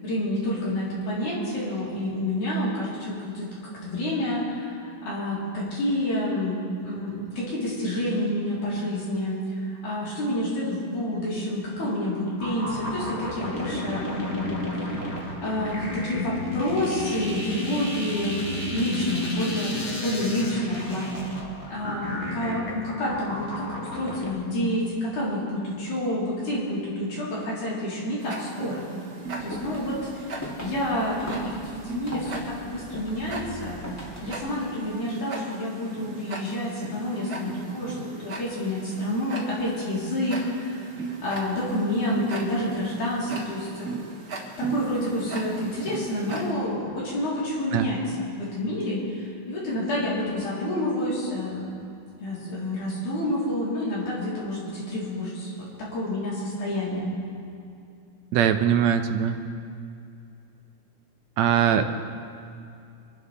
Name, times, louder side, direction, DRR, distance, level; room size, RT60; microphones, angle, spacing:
voice 1, 0.0-3.5 3.8-14.5 14.8-15.0 15.4-21.3 21.7-28.9 29.4-30.3 30.6-33.8 34.2-43.9 44.6-51.7 52.2-55.5 55.8-57.1, left 1 dB, 75° left, -8 dB, 5.5 m, -29 dB
grainulated awesomeness, 12.4-24.3, left 1 dB, 30° left, 1.6 m, -32 dB
Tick-tock, 28.2-46.5, right 4 dB, 35° right, 1.8 m, -38 dB
sound 1, 29.3-34.5, equal, 5° left, 2.2 m, -39 dB
voice 2, 58.3-59.4 61.4-62.1, right 8 dB, 75° right, 8 dB, 1.8 m, -22 dB
26.0 x 12.0 x 3.5 m, 2.5 s
omnidirectional pair, 3.5 m